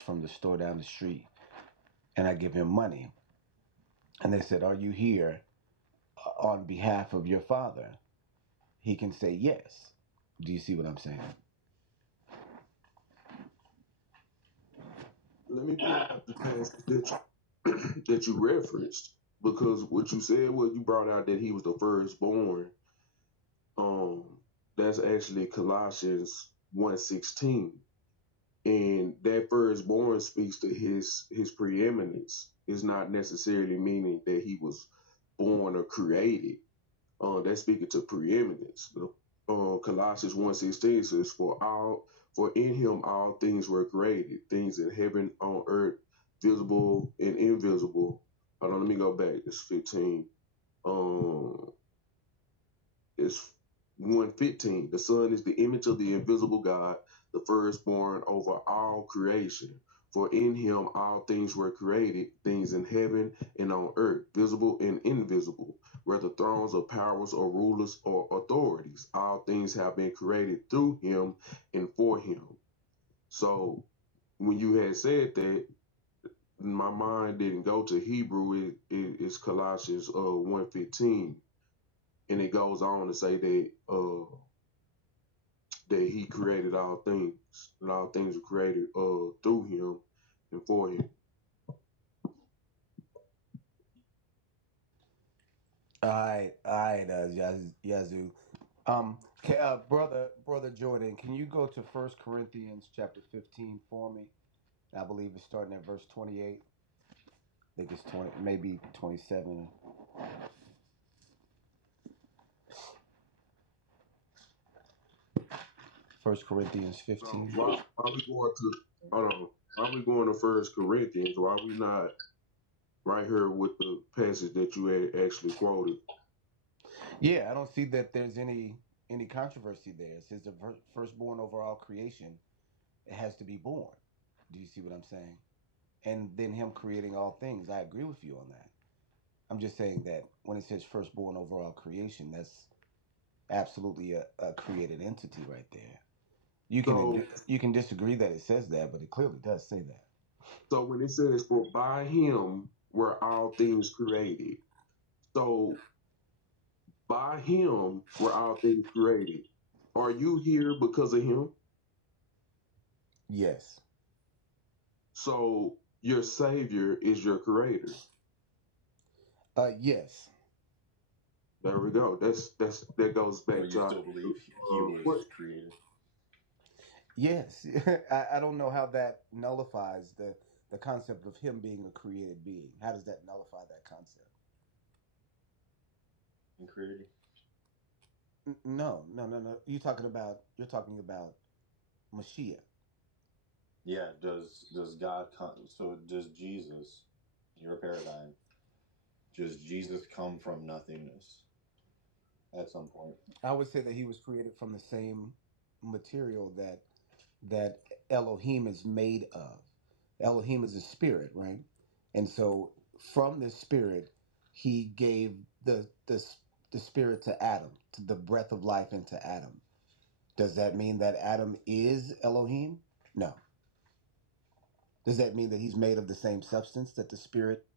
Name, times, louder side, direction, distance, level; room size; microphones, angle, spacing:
voice 1, 0.0-1.7 2.2-3.1 4.2-5.4 6.2-8.0 8.8-9.9 10.4-11.4 12.3-12.6 13.2-13.5 14.7-15.1 16.4-16.7 17.0-17.2 96.0-98.4 98.9-104.3 104.9-106.6 107.8-110.5 112.7-113.0 114.4-114.5 115.5-117.8 121.7-121.8 125.5-125.6 126.8-128.8 129.1-132.4 133.1-133.9 134.5-135.4 136.0-138.6 139.5-142.6 143.5-146.0 146.7-150.0 150.4-150.6 158.1-158.4 163.3-163.8 167.9-168.0 169.6-170.3 176.8-180.3 180.8-184.0 188.5-191.3 192.1-192.6 197.9-198.1 203.4-205.3 205.8-206.8 207.4-207.8 208.1-209.6 210.2-211.6 212.1-212.7 213.0-214.1 214.5-216.3 216.7-219.5 220.4-222.8 223.1-223.4 225.1-227.6, right 5 dB, 45° right, 0.3 m, -33 dB
voice 2, 15.5-17.1 17.6-19.0 19.4-22.7 23.8-24.3 24.8-26.4 26.7-27.7 28.6-34.8 35.4-36.6 37.2-39.1 39.5-42.0 42.3-45.9 46.4-48.2 48.6-50.2 50.8-51.7 53.2-53.5 54.0-59.8 60.1-65.7 66.1-72.5 73.3-73.8 74.4-75.6 76.6-81.4 82.3-84.4 85.9-90.0 90.5-91.0 117.2-118.8 119.1-122.1 123.1-126.0 146.9-147.2 150.7-152.7 152.9-154.5 155.3-155.8 157.1-159.4 159.9-161.5 165.1-165.7 166.0-168.0 171.6-173.9 174.2-175.2, left 3 dB, 25° left, 0.4 m, -30 dB
voice 3, 173.5-174.3 174.7-175.7 186.6-187.0 193.8-197.0 197.6-198.3 199.3-201.4 202.5-203.1, right 2 dB, 25° right, 2.4 m, -40 dB
7.2 x 6.2 x 3.2 m
omnidirectional pair, 1.1 m